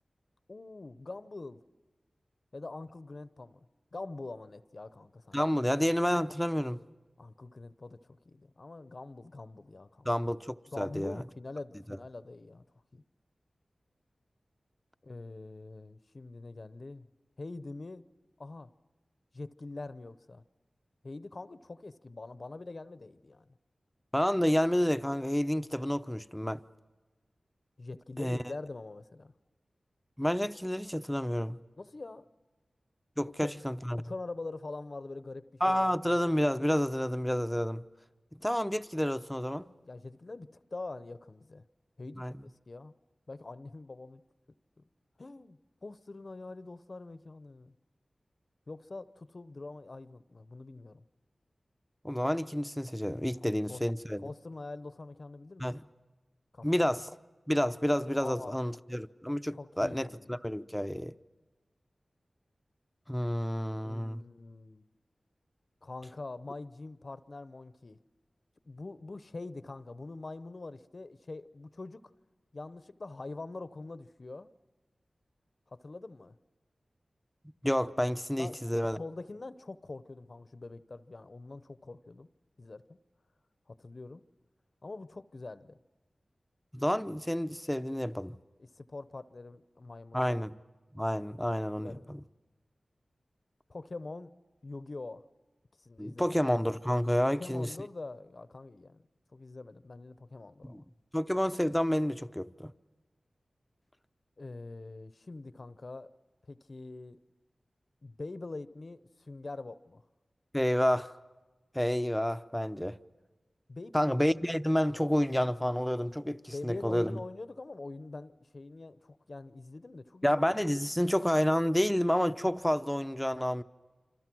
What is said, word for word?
Uuu Gumball. Ya da Uncle Grandpa mı? Gumball ama net ya kanka sanki. Gumball ya. Diğerini ben hatırlamıyorum. Uncle Grandpa da çok iyiydi. Ama Gumball Gumball ya kanka. Gumball çok güzeldi ya. Gumball'ın final, ad final adayı ya. Çok iyi. Ee, şimdi ne geldi? Heidi mi? Aha. Jetgiller mi yoksa? Heidi kanka çok eski. Bana bana bile gelmedi Heidi yani. Bana da gelmedi de kanka. Heidi'nin kitabını okumuştum ben. Jetgilleri ee, izlerdim ama mesela. Ben Jetgilleri hiç hatırlamıyorum. Nasıl ya? Yok gerçekten hatırlamıyorum. Uçan arabaları falan vardı böyle garip bir şey. Aa hatırladım biraz. Biraz hatırladım. Biraz hatırladım. E, tamam Jetgiller olsun o zaman. Ya Jetgiller bir tık daha hani yakın bize. Heidi çok eski ya. Belki annemin babamın Foster'ın hayali dostlar mekanı. Yoksa Tutul Drama Island mı? Bunu bilmiyorum. O zaman ikincisini seçelim. İlk dediğini seni söyledim. Foster'ın hayali dostlar mekanını bilir misin? Biraz. Biraz. Biraz. Biraz az anlatıyorum. Ama çok, çok net hatırlamıyorum hikayeyi. Hmm. Hmm. Kanka My Gym Partner Monkey. Bu bu şeydi kanka. Bunun maymunu var işte. Şey bu çocuk yanlışlıkla hayvanlar okuluna düşüyor. Hatırladın mı? Yok ben ikisini de hiç izlemedim. Soldakinden çok korkuyordum kanka şu bebekler yani ondan çok korkuyordum izlerken. Hatırlıyorum. Ama bu çok güzeldi. O zaman senin sevdiğini yapalım. Spor partnerim maymun. Aynen. Aynen. Aynen onu evet. Yapalım. Pokemon, Yu-Gi-Oh! Pokemon'dur kanka ya ikincisi. Pokemon'dur da ya kanka yani çok izlemedim. Bence de Pokemon'dur ama. Pokemon sevdam benim de çok yoktu. Ee, şimdi kanka peki Beyblade mi Sünger Bob mu? Eyvah. Eyvah bence. Beyblade kanka Beyblade'in ben çok oyuncağını falan oluyordum. Çok etkisinde kalıyordum. Oynuyorduk ama oyun ben şeyini çok yani izledim de çok. Ya ben de dizisinin çok hayran değildim ama çok fazla oyuncağını almıştım.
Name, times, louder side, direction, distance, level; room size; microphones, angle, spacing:
voice 1, 0.5-1.6 2.5-3.7 3.9-5.4 7.2-10.1 10.7-12.6 12.9-13.0 15.0-17.1 17.4-18.0 18.4-18.7 19.3-20.4 21.0-23.4 27.8-29.3 31.8-32.3 33.4-33.5 34.0-35.9 39.8-41.6 42.0-42.9 43.3-44.2 45.2-47.7 48.7-51.0 53.4-53.8 54.2-55.7 56.5-56.7 58.2-58.6 59.5-60.3 63.8-64.9 65.8-68.0 68.7-72.1 72.5-74.5 75.7-76.3 78.4-82.3 82.6-83.0 83.7-84.2 84.8-85.8 88.6-90.3 91.7-92.1 93.7-94.3 94.6-95.2 95.8-96.3 97.2-99.0 99.3-100.8 104.4-106.1 106.5-107.2 108.0-110.0 113.7-114.1 116.5-120.4, left 3 dB, 55° left, 0.8 m, -44 dB
voice 2, 5.3-6.8 10.1-11.2 24.1-26.6 28.2-28.4 30.2-31.6 33.2-34.0 35.6-37.8 38.4-39.7 42.2-42.3 52.0-54.2 55.6-55.8 56.6-57.1 57.5-61.1 63.1-64.2 77.6-79.0 86.7-88.4 90.1-90.6 90.9-92.2 96.0-97.7 100.6-100.8 101.1-102.7 110.5-111.1 111.7-113.0 113.9-117.2 120.2-123.6, equal, 5° left, 0.7 m, -29 dB
28.0 x 26.5 x 6.2 m
wide cardioid pair, 55°, 0 cm